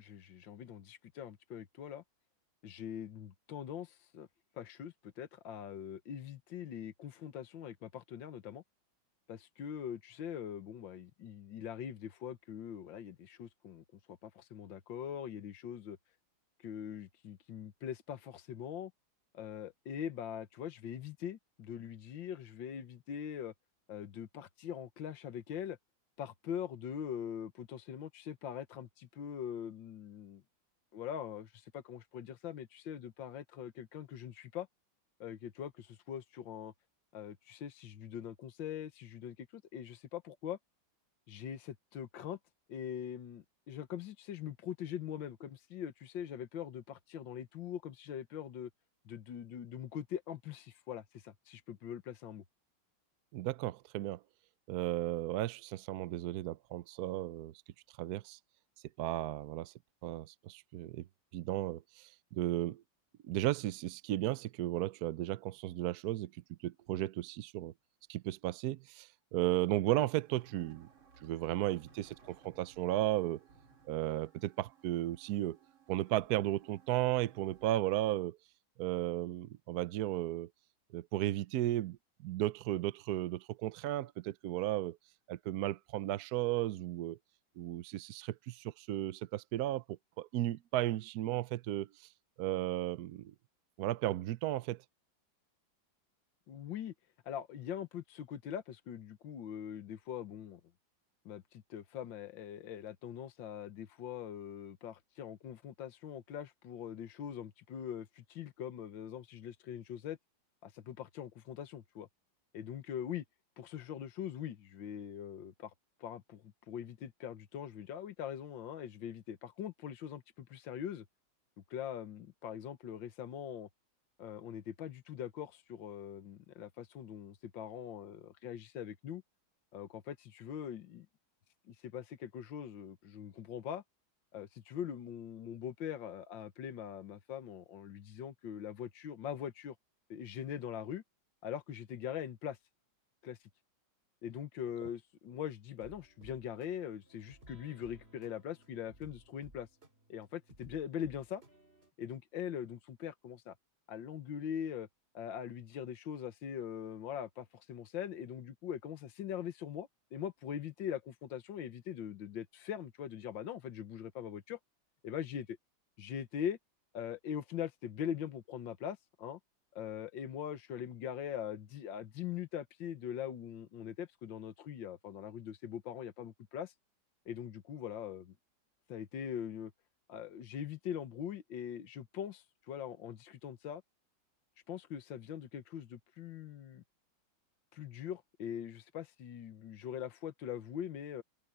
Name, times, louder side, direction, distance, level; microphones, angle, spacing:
voice 1, 0.0-2.0 2.6-4.3 4.5-8.6 9.3-16.0 16.6-18.9 19.3-23.5 23.9-25.8 26.2-30.4 30.9-34.7 35.2-36.7 37.1-40.6 41.3-42.4 42.7-48.7 49.1-52.4 96.5-96.9 97.3-100.6 101.3-110.2 110.6-112.1 112.5-113.2 113.6-115.7 116.0-121.1 121.7-123.7 124.2-129.2 129.7-131.1 131.7-133.8 134.3-139.8 140.1-141.0 141.4-142.6 143.2-143.4 144.2-149.7 150.1-151.4 152.0-153.5 153.9-154.9 155.1-164.6 165.0-165.6 166.0-166.6 166.9-169.4 169.7-176.7 177.3-178.4 178.9-179.7 180.1-183.8 184.7-186.8 187.7-191.2, left 9 dB, 75° left, 1.8 m, -42 dB
voice 2, 53.3-54.2 54.7-57.5 58.0-58.4 59.0-59.7 60.0-61.0 61.3-62.8 63.2-66.3 66.6-67.7 68.1-70.9 71.2-73.4 73.9-75.6 75.9-78.4 78.8-80.5 80.9-82.0 82.2-85.0 85.3-87.2 87.6-91.9 92.4-93.3 93.8-94.8, right 14 dB, 65° right, 1.0 m, -34 dB
sound 1, 70.0-77.7, right 6 dB, 90° right, 4.1 m, -62 dB
sound 2, 145.8-151.9, right 1 dB, 30° right, 4.0 m, -59 dB
omnidirectional pair, 2.1 m